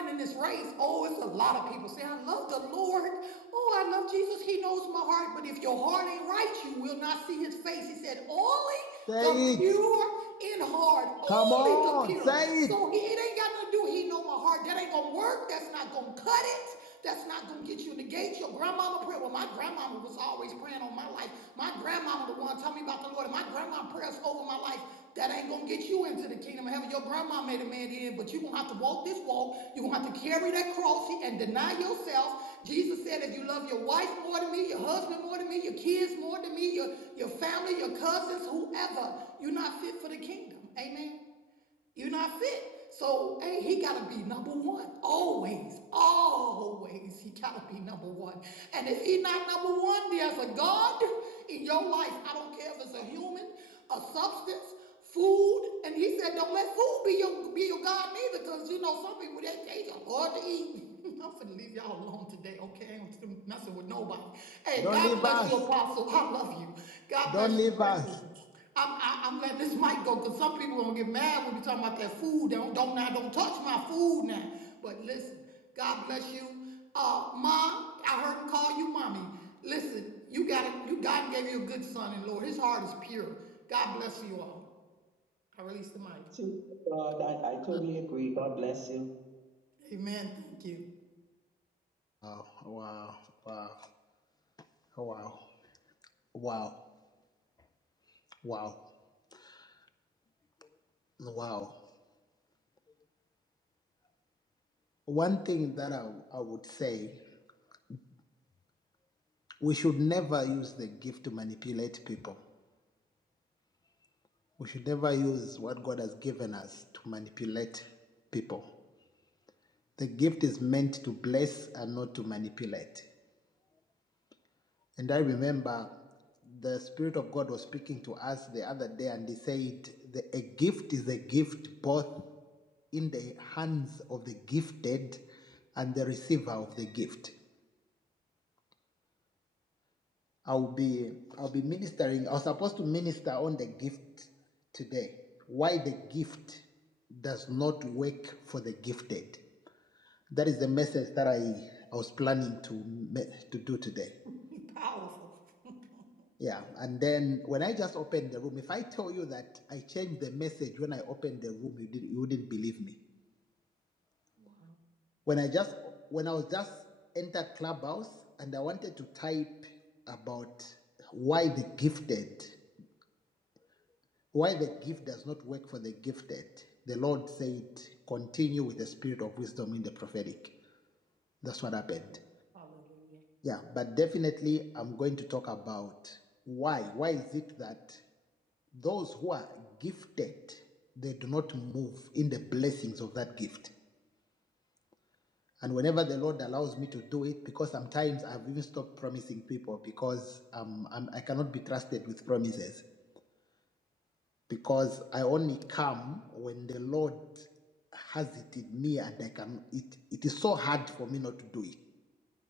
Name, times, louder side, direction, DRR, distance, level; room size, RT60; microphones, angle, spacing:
voice 1, 0.0-12.3 12.7-41.2 42.0-42.6 42.9-54.6 55.1-68.1 68.5-75.4 75.8-83.3 83.7-84.6 85.6-86.2 89.8-90.8 154.5-155.1 155.6-156.0 164.4-164.7 182.5-183.2, right 5 dB, 55° right, 6 dB, 1.4 m, -32 dB
voice 2, 9.1-9.6 11.3-12.7 64.8-65.6 67.3-68.2 92.2-93.9 95.0-95.5 96.3-96.7 98.4-98.7 99.3-99.7 101.2-101.7 105.1-107.2 107.9-108.0 109.6-112.4 114.6-117.9 118.3-118.7 120.0-123.1 125.0-125.9 126.5-131.6 131.8-132.1 132.9-137.3 140.4-144.3 144.7-145.1 145.5-146.6 147.1-149.2 150.0-154.1 156.4-159.4 159.7-162.9 165.3-166.7 167.1-169.7 170.1-172.6 174.3-180.3 181.4-182.0 183.4-186.2 186.5-188.0 188.7-190.6 191.0-193.6 195.6-202.8 204.5-207.5 207.9-209.8 210.1-211.8, left 3 dB, 25° left, 11 dB, 0.4 m, -34 dB
voice 3, 86.9-89.1, right 4 dB, 40° right, 4 dB, 1.9 m, -34 dB
13.5 x 5.2 x 7.5 m, 1.4 s
cardioid pair, 90°, 17 cm